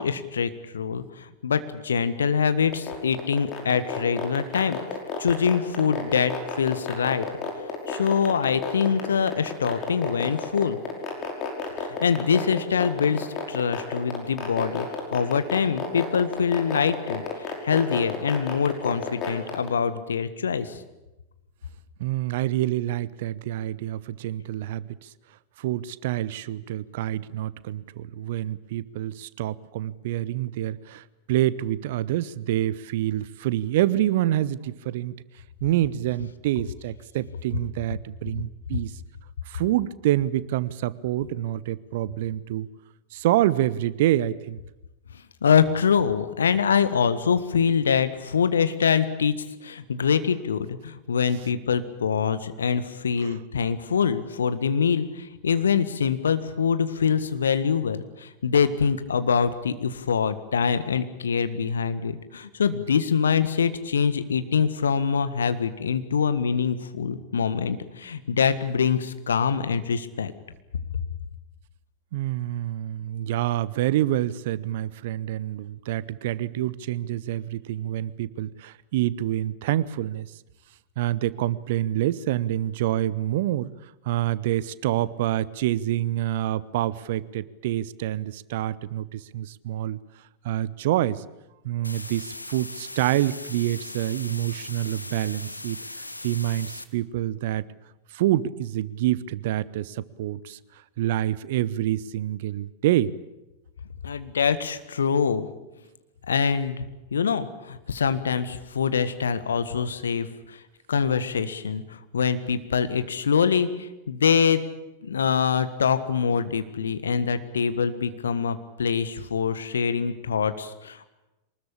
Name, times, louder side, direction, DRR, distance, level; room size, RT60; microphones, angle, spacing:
voice 1, 0.0-4.8 5.2-7.2 7.9-10.8 11.8-17.2 17.6-20.8 45.4-49.3 49.6-70.3 104.0-105.5 106.3-106.9 107.1-110.6 110.9-111.8 112.1-114.6 115.0-121.0, left 6 dB, 70° left, 12 dB, 1.6 m, -24 dB
bogo sort, 2.7-19.7, left 7 dB, 30° left, 5.6 m, -30 dB
voice 2, 22.0-25.1 25.6-35.2 35.6-38.9 39.5-42.7 43.1-44.6 53.2-53.4 72.1-80.3 81.0-83.7 84.0-90.0 90.4-91.2 91.6-95.8 96.2-97.7 98.1-100.6 101.0-103.1, right 13 dB, 55° right, 20 dB, 0.8 m, -27 dB
sound 1, 91.8-96.8, left 2 dB, 85° left, 1.4 m, -38 dB
23.5 x 20.5 x 8.7 m, 0.98 s
figure-of-eight pair, 90°, 0 cm